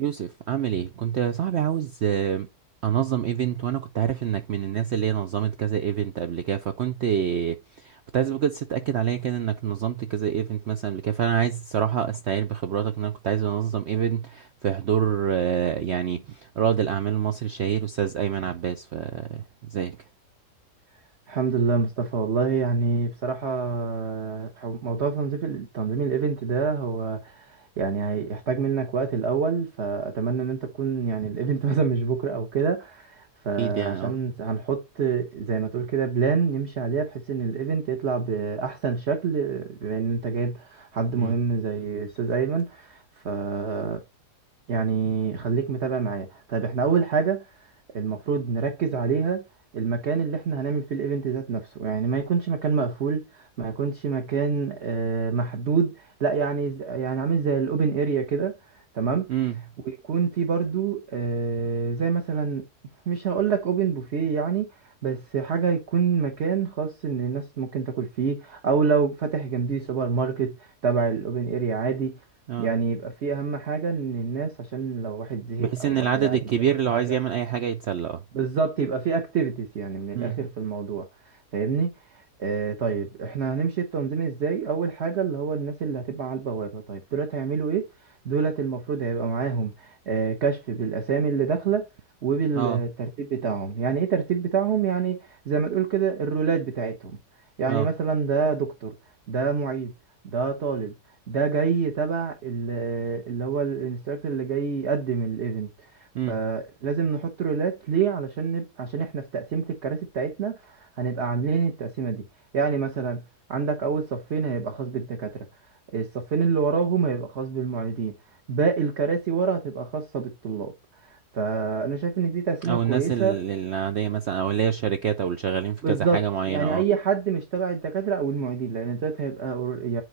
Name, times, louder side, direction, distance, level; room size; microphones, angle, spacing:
voice 1, 0.0-2.5 2.8-20.0 33.6-34.2 41.2-41.3 59.3-59.6 72.5-72.7 75.6-78.2 80.1-80.4 92.6-92.8 97.7-97.9 106.1-106.4 122.6-126.8, right 9 dB, 70° right, 0.6 m, -26 dB
voice 2, 21.3-44.0 44.7-47.5 47.9-49.4 49.7-58.6 58.9-59.3 60.0-62.6 63.1-72.2 72.6-76.4 76.9-77.2 78.3-81.1 81.5-91.9 92.2-97.2 97.6-98.9 99.3-99.9 100.2-100.9 101.3-105.7 106.0-112.3 112.5-113.2 113.5-115.5 115.9-118.1 118.5-120.7 121.0-123.3 125.8-126.2 126.5-130.0, right 5 dB, 45° right, 1.2 m, -26 dB
7.9 x 4.7 x 4.0 m
omnidirectional pair, 1.7 m